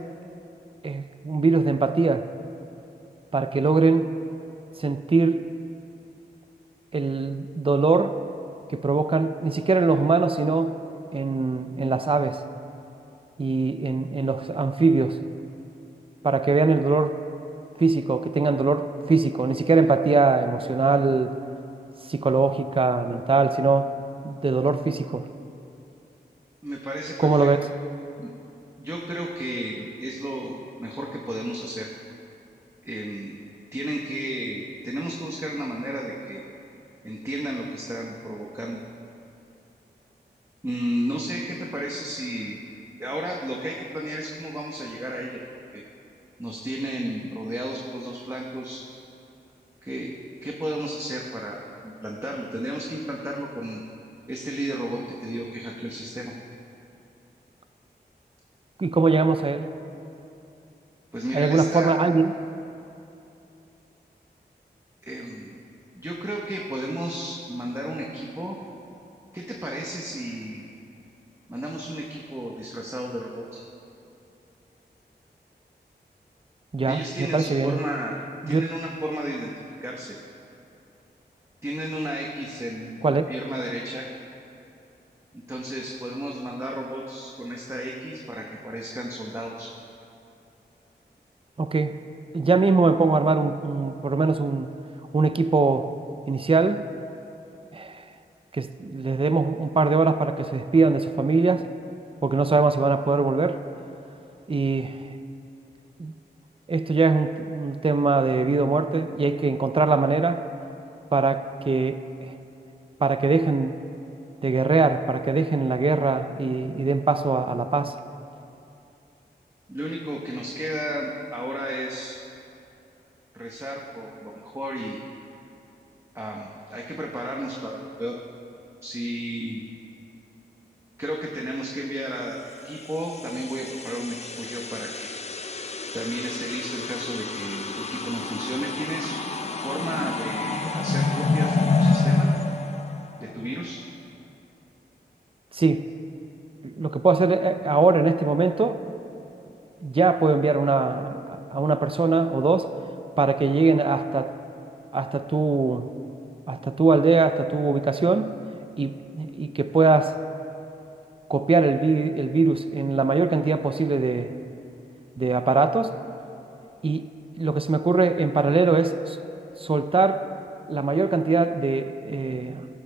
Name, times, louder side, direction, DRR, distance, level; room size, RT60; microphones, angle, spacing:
voice 1, 0.8-2.3 3.3-4.1 4.8-5.5 6.9-8.2 8.7-10.8 11.1-12.4 13.4-15.2 16.2-17.2 17.8-21.4 22.1-23.9 24.2-25.3 27.2-27.6 58.8-59.7 61.3-62.3 76.7-77.8 78.4-78.7 83.0-83.3 91.6-92.0 92.3-94.7 95.1-95.9 96.3-96.8 97.7-98.0 98.5-101.7 102.2-103.6 104.5-105.0 106.0-106.1 106.7-110.4 111.1-112.3 113.0-113.7 114.4-118.0 145.5-145.8 146.6-148.8 149.8-152.7 153.2-154.4 154.9-155.9 156.5-158.3 158.8-160.1 161.3-164.3 165.2-165.9 166.8-167.1 167.4-169.2 169.6-170.3 170.7-172.7, right 4 dB, 30° right, 11 dB, 0.5 m, -22 dB
voice 2, 26.6-27.5 28.2-28.3 28.8-31.9 32.8-33.4 33.7-36.4 37.0-38.8 40.6-42.6 43.0-45.4 45.7-45.8 46.4-48.8 49.8-50.1 50.4-53.8 54.3-56.3 61.1-62.0 65.0-65.6 65.9-68.6 69.3-70.6 71.5-73.6 76.9-78.2 78.5-79.5 79.8-80.2 81.6-83.0 83.3-84.1 85.3-89.7 119.7-122.2 123.3-125.0 126.1-128.2 128.8-129.6 131.0-132.4 132.6-135.2 135.9-139.2 139.6-142.3 143.2-143.8, right 1 dB, 15° right, -2 dB, 1.0 m, -33 dB
star carcass, 132.9-143.6, left 3 dB, 35° left, 0.5 m, -27 dB
17.0 x 11.0 x 2.3 m, 2.8 s
cardioid pair, 50°, 18 cm